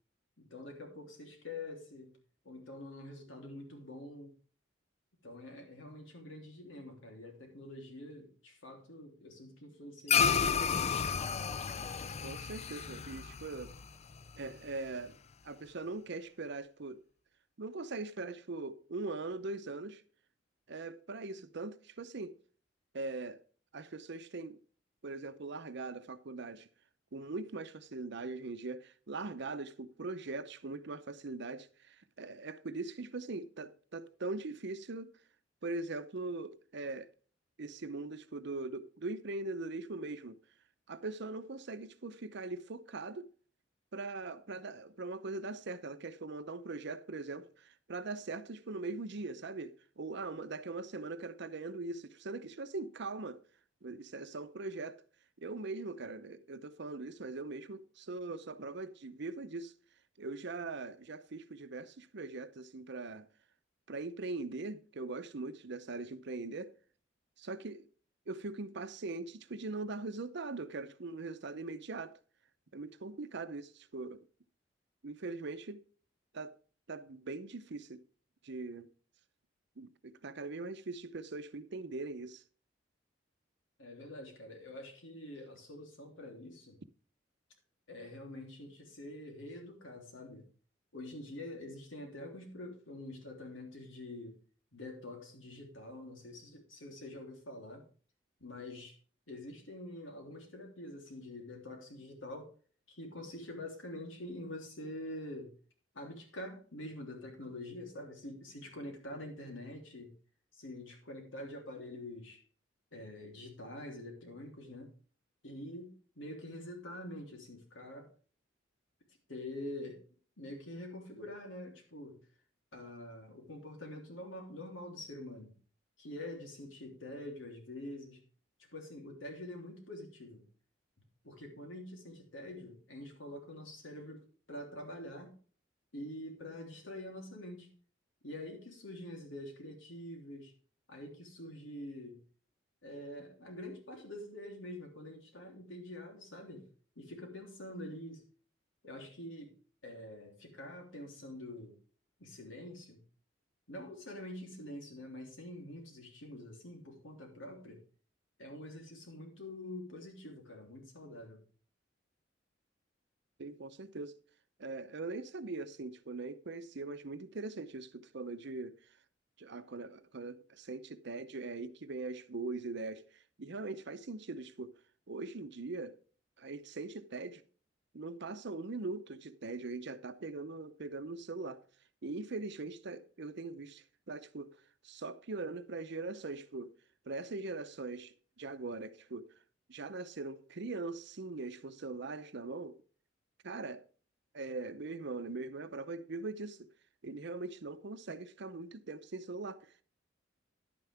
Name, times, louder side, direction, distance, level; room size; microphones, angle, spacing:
voice 1, 0.4-2.1 2.4-4.3 5.2-10.7 83.8-86.8 87.9-90.5 90.9-94.4 94.7-97.8 98.4-99.0 99.3-102.5 102.9-105.5 105.9-110.1 110.5-112.4 112.9-114.9 115.4-118.1 119.3-120.0 120.4-122.2 122.7-125.5 126.0-128.2 128.7-130.5 131.2-135.3 135.9-137.7 138.2-140.5 140.9-142.2 142.8-146.7 146.9-148.2 148.8-149.5 149.8-151.8 152.2-153.0 153.7-157.8 158.4-161.4, left 1 dB, 85° left, 3.2 m, -46 dB
sound 1, 10.1-14.7, left 6 dB, 35° left, 0.4 m, -32 dB
voice 2, 12.2-13.7 14.4-15.2 15.4-17.0 17.6-20.0 20.7-22.3 22.9-23.4 23.7-24.6 25.0-26.7 27.1-35.1 35.6-37.1 37.6-40.4 40.9-43.3 43.9-53.4 53.8-55.0 55.4-59.7 60.2-63.3 63.9-66.7 67.4-67.9 68.3-72.2 72.7-74.2 75.0-75.8 76.3-76.5 76.9-78.0 78.4-78.9 79.8-82.4 163.4-164.1 164.6-168.8 169.4-173.1 173.4-174.7 175.1-176.0 176.4-177.4 177.9-181.6 182.0-184.6 184.8-186.7 187.1-189.3 189.7-192.8 193.4-193.8 194.3-196.7 197.0-199.8, right 3 dB, 65° right, 0.8 m, -41 dB
11.0 x 9.4 x 3.5 m
head